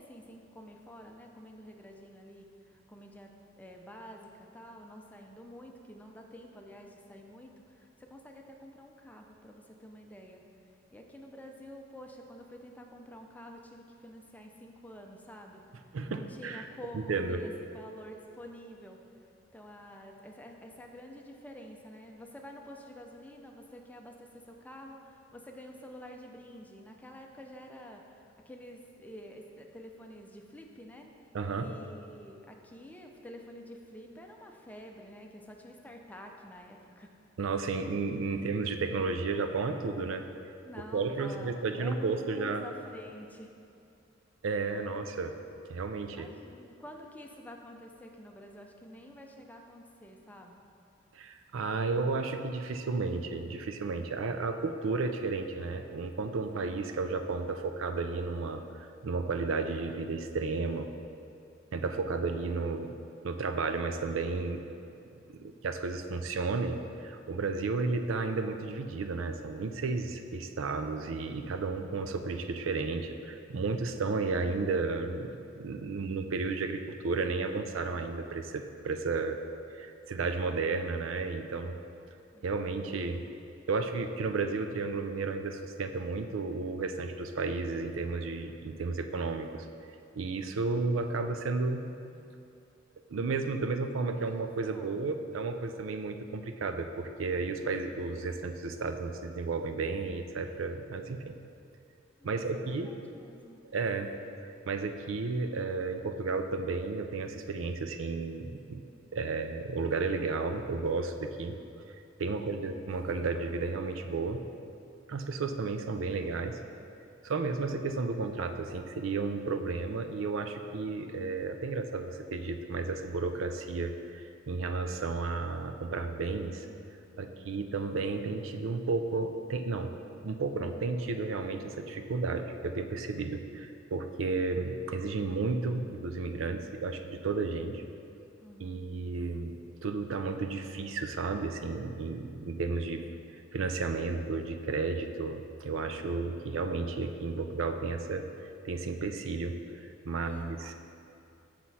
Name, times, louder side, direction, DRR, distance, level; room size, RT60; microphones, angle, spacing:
voice 1, 0.0-10.4 10.9-15.6 16.1-19.0 19.5-37.1 38.3-38.4 40.6-43.5 46.1-50.6 82.3-82.8 94.1-95.0 102.2-103.6 112.3-112.7 127.2-127.6 138.4-138.9 150.1-150.8, equal, 10° left, 2 dB, 0.5 m, -49 dB
voice 2, 15.9-16.7 16.9-17.4 31.3-31.7 37.4-40.2 40.9-42.6 44.4-45.3 45.7-46.3 51.1-60.9 61.7-62.9 63.2-64.6 65.3-79.4 79.7-81.7 82.4-83.2 83.7-89.7 90.1-92.3 93.1-101.4 102.2-102.9 103.7-104.1 104.7-108.8 109.1-111.9 112.2-114.4 115.1-116.6 117.2-126.7 127.2-129.9 130.2-137.8 138.6-139.5 139.8-143.0 143.5-150.7, right 4 dB, 90° right, 7 dB, 0.5 m, -33 dB
7.7 x 5.9 x 4.1 m, 2.6 s
head